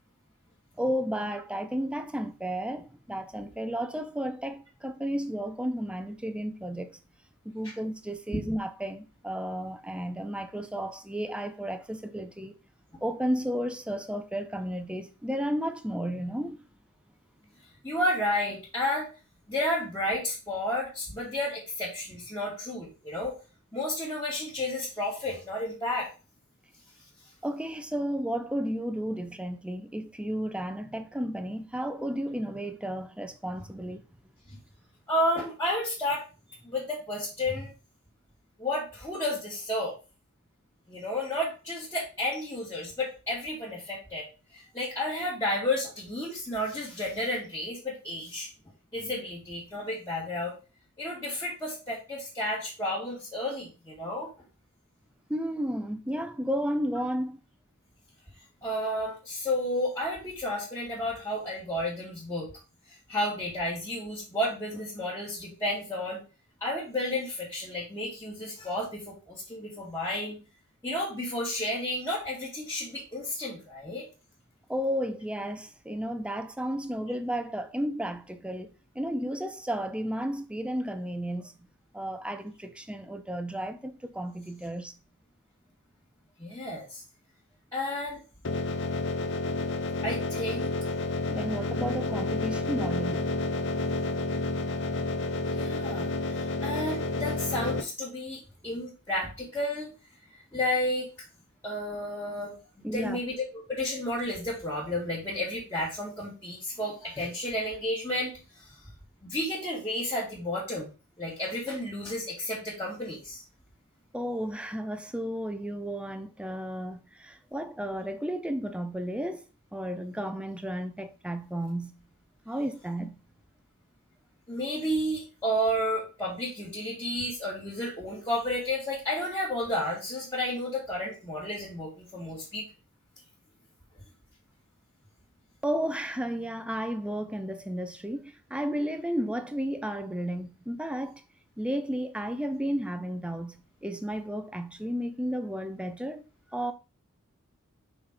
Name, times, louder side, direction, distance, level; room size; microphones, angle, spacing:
voice 1, 0.8-7.0 7.4-12.6 13.0-16.6 27.4-34.0 55.3-57.4 74.7-81.5 81.9-84.9 91.3-93.3 102.8-103.2 114.1-119.5 119.7-122.0 122.5-123.2 135.6-141.2 141.6-146.2 146.5-146.7, equal, 5° right, 0.6 m, -33 dB
voice 2, 17.8-19.1 19.5-23.3 23.7-26.1 34.5-34.6 35.1-36.2 36.6-37.7 38.6-39.9 40.9-44.3 44.5-48.5 48.9-50.5 51.0-54.3 58.6-62.5 62.9-66.2 66.6-70.4 70.8-74.1 86.4-87.0 87.7-88.2 90.0-90.7 95.6-99.9 100.3-101.1 101.6-108.8 109.2-110.9 111.2-113.4 124.5-132.6, left 1 dB, 15° left, 2.0 m, -32 dB
sound 1, 88.4-97.8, left 2 dB, 60° left, 0.8 m, -30 dB
5.7 x 4.2 x 5.1 m
head